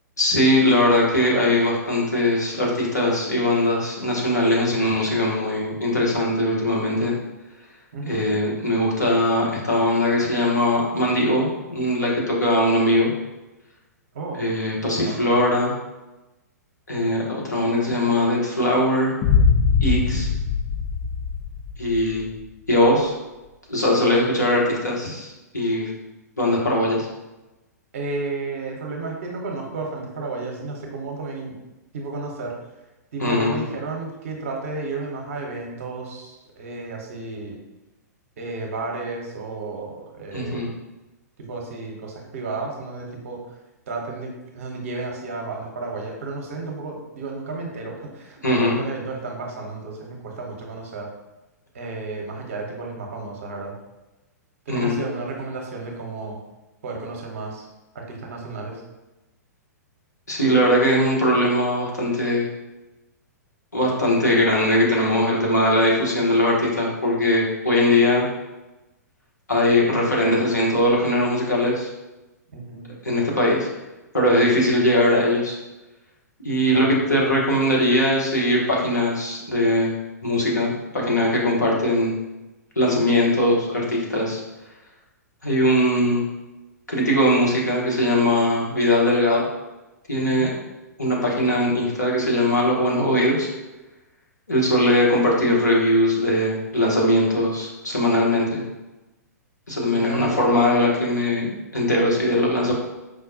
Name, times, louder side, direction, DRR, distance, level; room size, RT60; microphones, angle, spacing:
voice 1, 0.2-7.1 8.0-13.1 14.4-15.7 16.9-19.1 19.8-20.3 21.8-22.3 22.7-23.1 23.7-25.9 26.4-27.1 33.2-33.6 40.3-40.7 48.4-48.8 54.7-55.0 60.3-62.5 63.7-68.2 69.5-71.9 73.0-73.7 74.1-75.6 76.4-79.9 80.2-82.1 82.8-84.4 85.4-86.2 86.9-89.4 90.1-90.5 91.0-93.5 94.5-98.6 99.7-102.7, left 1 dB, 80° left, -4 dB, 1.0 m, -20 dB
voice 2, 14.8-15.2 27.9-31.6 31.9-32.5 33.1-37.5 38.4-40.8 41.4-43.4 43.9-51.1 51.7-53.7 54.7-56.4 56.8-57.7 57.9-58.8 72.5-72.8 76.7-77.3 90.3-90.5 99.9-100.6, right 3 dB, 50° right, 0 dB, 0.8 m, -32 dB
sound 1, 19.2-22.2, left 6 dB, 25° left, 0.4 m, -21 dB
4.9 x 2.2 x 2.6 m, 1.1 s
figure-of-eight pair, 110°, 9 cm